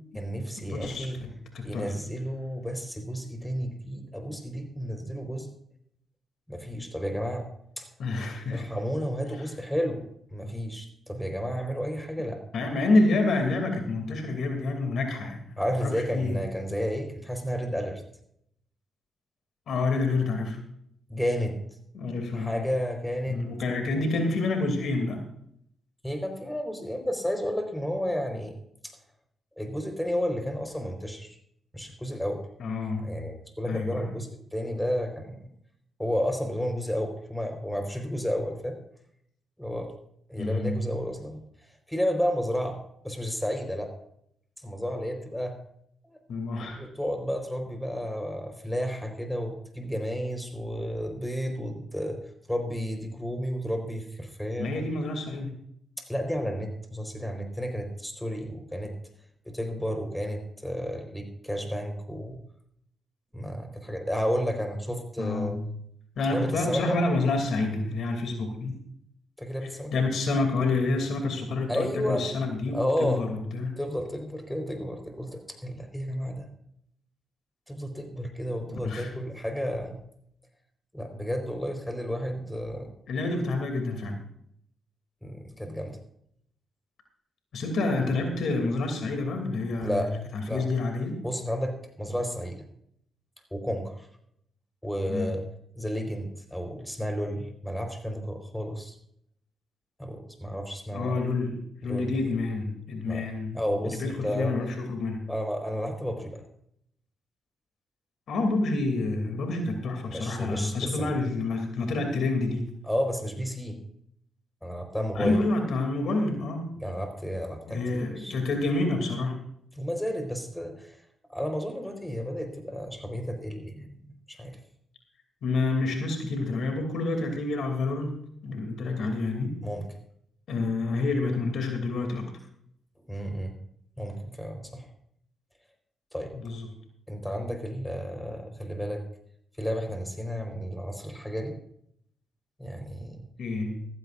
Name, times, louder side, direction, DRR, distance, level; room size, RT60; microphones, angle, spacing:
voice 1, 0.1-1.2 1.6-5.5 6.5-7.5 7.8-7.9 8.5-12.4 15.6-18.0 21.1-21.6 22.3-23.4 26.0-28.6 28.8-29.0 29.6-31.4 31.7-32.5 33.0-35.5 36.0-38.8 39.6-39.9 40.3-41.4 41.9-43.9 44.6-45.6 46.0-46.2 46.8-52.2 52.5-54.9 56.0-58.9 59.5-62.4 63.3-65.6 66.3-67.0 69.4-69.9 71.7-72.2 72.7-73.2 73.8-76.5 77.7-80.0 80.9-82.9 85.2-86.0 89.8-90.1 90.5-90.6 91.2-92.6 93.5-94.1 94.8-95.4 95.7-99.0 100.0-101.2 101.8-102.4 103.0-103.3 103.5-104.5 105.3-106.4 110.1-111.1 112.8-113.8 114.6-115.4 116.8-118.4 119.8-121.0 121.3-124.0 124.3-124.6 129.6-129.9 133.1-133.5 134.0-134.9 136.1-136.3 137.1-139.0 139.6-141.6 142.6-143.2, equal, 5° left, 5 dB, 4.1 m, -32 dB
voice 2, 0.7-1.9 8.0-8.7 12.5-15.4 15.8-16.4 19.7-20.6 21.9-22.6 23.3-25.2 32.6-33.2 33.6-34.1 40.4-40.9 46.3-46.9 54.6-55.6 65.2-65.7 66.2-68.8 69.6-73.8 78.7-79.1 83.1-84.2 87.5-91.2 95.1-95.3 100.9-105.3 108.3-112.7 115.1-116.7 117.7-119.4 125.4-129.6 130.5-132.3 136.3-136.7 143.4-143.9, left 3 dB, 70° left, 5 dB, 2.7 m, -28 dB
15.0 x 14.5 x 2.5 m, 0.70 s
supercardioid pair, 50°, 0 cm